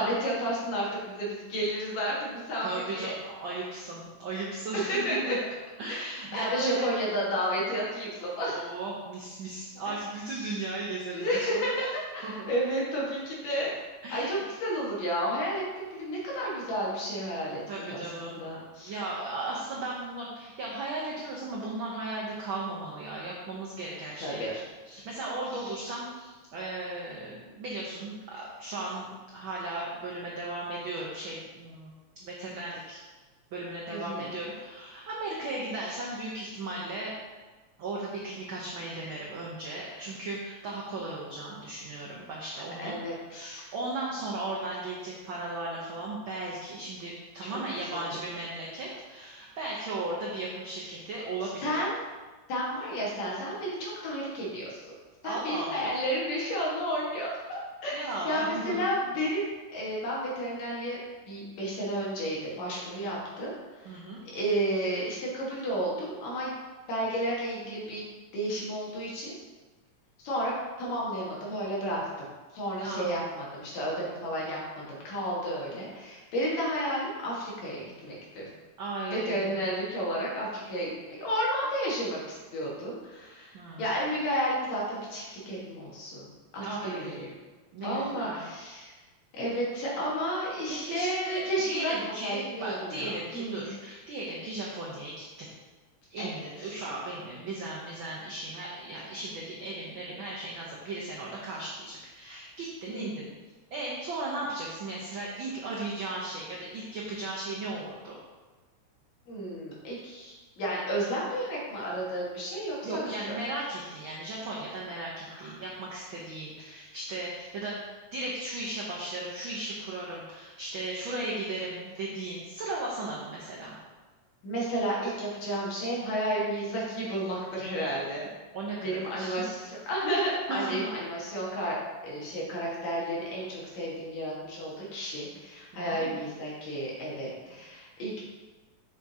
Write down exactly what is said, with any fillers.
Et yatarsın artık bize, biz geliriz artık misafirliğe. Tabii, ayıpsın, ayıpsın. Ben de Japonya'da davetiye atayım sana. Oo, mis mis. Artık bütün dünyayı gezeriz. Evet, tabii ki de. Ay çok güzel olur ya. Hayal ettiğim ne kadar güzel bir şey hayal etmek Tabii canım. aslında. Ya aslında ben bunu ya hayal ediyoruz ama bunlar hayalde kalmamalı ya. Yapmamız gereken şeyler. Tabii. Mesela orada olursam eee, biliyorsun şu an hala bölüme devam ediyorum. Şey hmm, veterinerlik bölümüne Hı devam hı. ediyorum. Amerika'ya gidersem büyük ihtimalle orada bir klinik açmayı denerim önce. Çünkü daha kolay olacağını düşünüyorum başta onun. Evet. Ondan sonra oradan gelecek paralarla falan belki şimdi tamamen Çok güzel yabancı bir olur. memleket. Belki orada bir yapım şirketi olabilir. Sen, sen var ya sen, sen beni çok tahrik ediyorsun. Sen benim Aa, hayallerimle şu anda oynuyorsun. Ya ya. mesela benim, e, ben veterinerliğe bir beş sene önceydi başvuru yaptım. Hı hı. E, işte kabul de oldum ama belgelerle ilgili bir değişim olduğu için sonra tamamlayamadım, öyle bıraktım. Sonra şey Ya. yapmadım, işte ödeme falan yapmadım, kaldı öyle. Benim de hayalim Afrika'ya gitmekti. Ay. Veterinerlik olarak Afrika'ya gitmek. Ormanda yaşamak istiyordum. Ya Hmm. en büyük hayalim zaten bir çiftlik evim olsun. At Ay. bineyim. Ne güzel. Ama evet ama işte Şimdi keşke diyelim ki, bırakmasaydım bak diyelim ya. ki dur. Diyelim ki Japonya'ya gittin. İndin, Evet. uçağa bindin, vizen vizen işin, her, yani işin dediğin evin, evin her şeyin hazır. Biri seni orada karşılayacak. Gittin, indin. E sonra ne yapacaksın mesela? İlk arayacağın şey ya da ilk yapacağın şey ne olurdu? Hmm, ilk, yani özlemleyerek mi aradığım bir şey yoksa Yok yani merak ettiğin, yani Japonya'da merak ettiğin, yapmak istediğin, işte ya da direkt şu işe başlarım, şu işi kurarım, işte şuraya giderim dediğin sıralasana mesela. mesela ilk yapacağım şey Hayao Miyazaki'yi bulmaktır herhalde. O ne Benim demek? animasyon, benim animasyon kar, e, şey karakterlerini en çok sevdiğim yaratmış olduğu kişi Hayao Hmm. Miyazaki, evet. İlk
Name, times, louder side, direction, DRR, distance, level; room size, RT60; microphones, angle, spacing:
voice 1, 0.0-3.1 4.7-5.4 5.9-8.6 10.3-10.6 11.1-13.7 14.1-15.6 15.9-18.9 24.2-24.5 33.9-34.3 39.9-40.1 42.8-43.7 47.4-48.2 51.4-52.0 52.5-54.9 55.2-61.0 61.3-64.0 64.3-66.5 66.9-68.1 68.3-69.3 70.2-72.0 72.5-78.5 79.1-87.3 87.8-89.0 89.3-91.9 92.2-93.7 96.2-96.3 96.6-96.7 102.9-103.1 109.3-113.4 115.3-115.5 124.4-128.3 128.8-131.8 132.0-138.2, equal, 70° left, -5 dB, 2.7 m, -32 dB
voice 2, 2.6-5.4 5.8-6.9 8.5-11.6 12.2-12.5 14.0-14.4 17.7-18.4 18.8-24.6 24.8-31.9 32.3-33.0 33.5-37.2 37.8-42.9 43.3-51.8 55.2-55.9 57.9-58.8 63.8-64.2 72.8-73.2 78.8-79.6 83.5-83.9 86.6-87.4 87.7-88.5 90.7-95.5 96.1-103.3 103.7-108.2 112.8-123.8 128.5-129.4 130.5-130.9 135.7-136.2, right 2 dB, 80° right, -4 dB, 1.1 m, -36 dB
6.9 x 6.1 x 2.8 m, 1.3 s
omnidirectional pair, 3.5 m